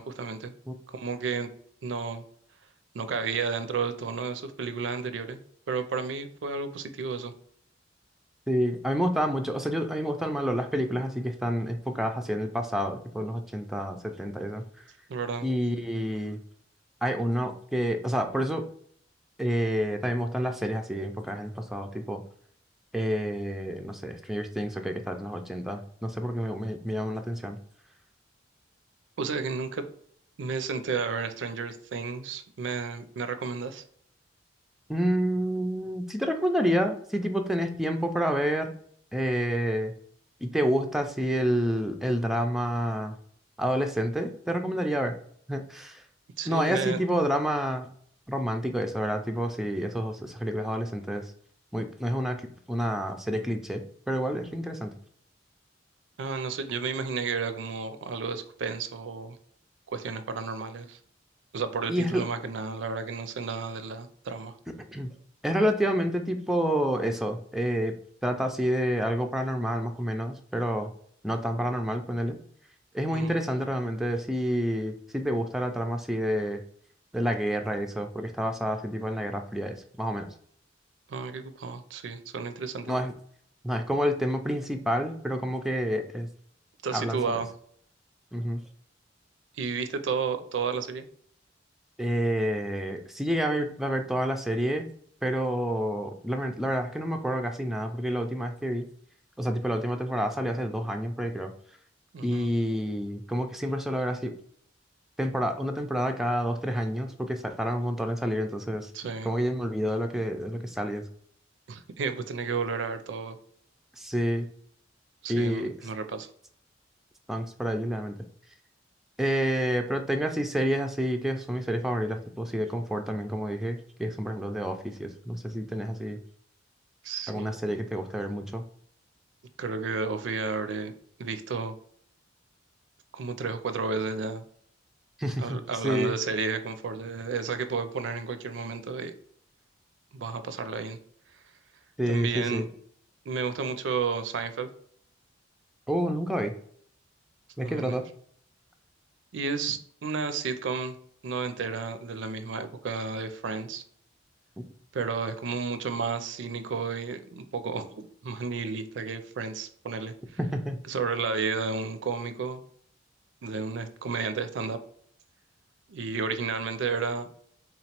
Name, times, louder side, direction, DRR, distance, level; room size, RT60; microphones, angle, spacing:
voice 1, 0.0-0.5 0.9-1.5 1.8-2.2 2.9-5.4 5.7-7.3 15.1-15.5 29.2-29.9 30.4-33.8 46.4-47.0 56.2-59.4 59.9-61.0 61.5-64.5 73.1-73.4 81.1-82.9 86.8-87.5 89.5-91.0 102.1-102.5 108.9-109.3 111.7-113.4 115.2-116.3 127.0-127.6 129.6-130.9 131.2-131.7 133.1-134.4 135.4-139.1 140.1-141.0 142.1-142.6 143.3-144.7 147.6-148.0 149.3-151.0 151.2-153.8 154.9-160.4 160.9-162.6 163.4-164.8 165.9-167.3, right 5 dB, 75° right, 10 dB, 0.4 m, -32 dB
voice 2, 8.5-14.6 15.4-16.4 17.0-18.6 19.4-22.2 22.9-27.6 34.9-38.7 39.1-39.9 40.4-43.1 43.6-45.1 45.5-46.0 46.5-47.9 48.3-51.2 51.7-54.9 61.9-62.2 64.9-65.1 65.4-67.9 68.2-70.9 71.2-72.4 72.9-76.6 77.1-80.3 82.9-83.1 83.6-86.3 86.9-87.4 88.3-88.6 92.0-94.9 95.2-98.9 99.4-101.5 102.2-104.3 105.2-108.9 109.2-111.0 114.0-114.5 115.3-115.7 117.3-118.2 119.2-126.2 127.3-128.6 135.2-136.1 142.0-142.6 145.9-146.5 147.6-148.0 160.4-160.8, equal, ahead, 4 dB, 0.3 m, -29 dB
3.7 x 2.9 x 2.9 m, 0.62 s
head